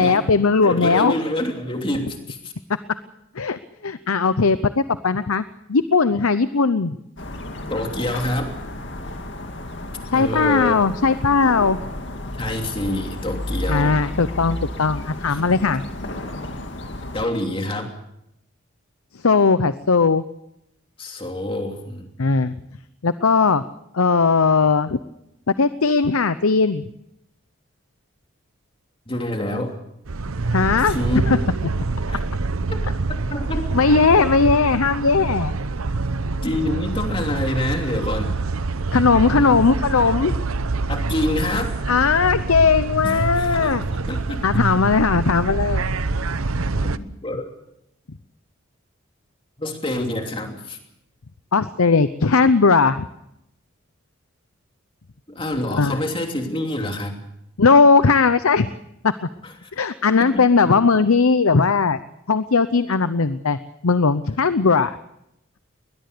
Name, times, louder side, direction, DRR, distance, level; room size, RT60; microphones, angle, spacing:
voice 1, 0.0-1.1 3.4-5.4 5.7-6.9 10.1-11.8 13.7-15.8 19.2-20.2 22.2-22.6 23.0-23.6 23.9-25.0 25.6-26.9 30.5-31.0 31.3-31.4 33.7-35.5 38.9-40.3 41.9-43.8 44.4-45.8 51.5-53.1 55.7-56.0 57.6-58.7 59.0-59.1 59.8-62.0 62.3-63.6 63.8-65.0, left 4 dB, 85° left, 13 dB, 0.8 m, -18 dB
voice 2, 0.6-2.5 7.7-8.5 10.1-10.8 12.4-14.0 15.3-15.4 17.1-17.9 21.0-22.1 29.1-29.8 30.9-31.4 32.1-32.2 32.7-32.8 33.3-33.8 36.4-38.4 39.3-39.7 40.9-41.8 43.0-44.6 45.8-45.9 46.8-47.4 49.6-50.8 55.3-57.2 59.4-59.7 60.2-60.4, left 1 dB, 25° left, 3 dB, 3.0 m, -27 dB
sound 1, 7.2-17.3, left 1 dB, 55° left, 2.4 m, -32 dB
sound 2, 30.1-47.0, right 3 dB, 85° right, 0.9 m, -25 dB
21.0 x 21.0 x 6.8 m, 0.81 s
head